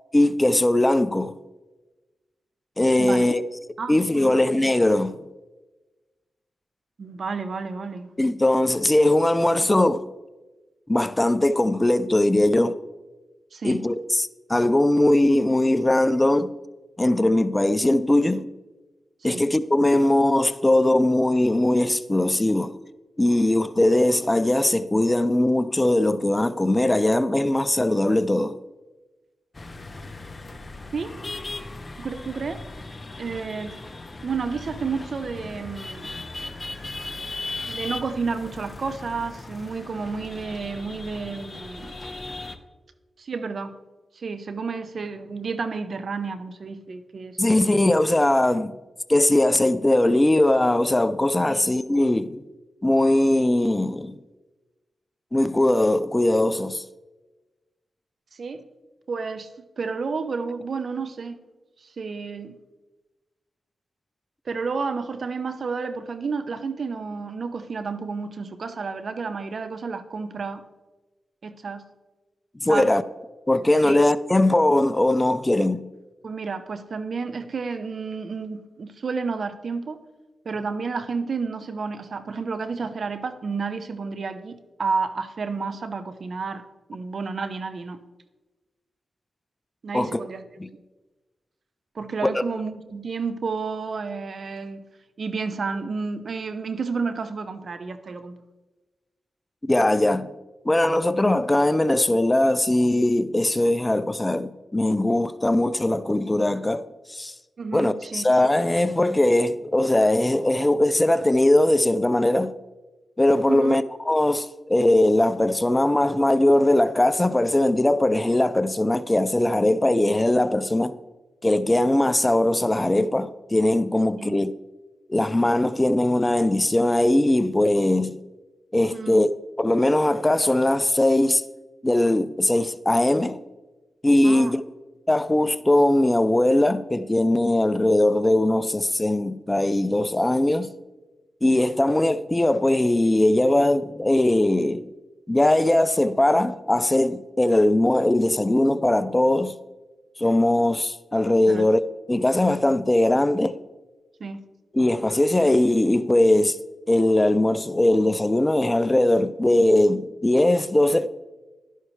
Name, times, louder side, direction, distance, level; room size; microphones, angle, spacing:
voice 1, 0.1-1.3 2.8-3.4 3.9-5.2 8.2-10.1 10.9-12.8 13.6-16.5 17.0-18.5 19.2-22.7 23.2-28.6 47.4-48.8 49.1-52.4 52.8-54.2 55.3-56.8 72.6-73.0 73.5-75.8 89.9-90.2 90.6-90.7 92.2-92.4 99.6-100.3 100.6-107.3 107.7-112.5 113.2-121.0 121.4-124.5 125.1-128.2 128.7-129.3 129.6-131.4 131.8-133.4 134.0-134.6 135.1-140.7 141.4-144.9 145.3-149.5 150.2-151.8 152.1-153.6 154.7-156.6 156.9-161.1, left 1 dB, 20° left, 0.6 m, -20 dB
voice 2, 3.0-3.3 3.8-4.4 7.0-8.1 13.5-13.8 19.2-19.4 30.9-31.1 32.0-32.6 33.2-33.8 34.2-36.1 37.7-42.0 43.2-43.8 44.2-47.4 51.4-51.7 58.4-58.7 59.1-61.4 61.8-62.6 64.5-70.6 71.4-71.8 72.7-72.9 73.8-74.0 76.2-80.0 80.4-88.0 89.8-90.4 91.9-94.8 95.2-98.4 107.6-108.3 113.5-113.8 124.2-124.4 128.9-129.3 134.2-134.5 151.5-151.7 154.2-154.5, right 4 dB, 65° right, 0.8 m, -31 dB
sound 1, 29.5-42.6, left 2 dB, 40° left, 1.0 m, -37 dB
12.0 x 11.0 x 3.3 m
cardioid pair, 45°, 0 cm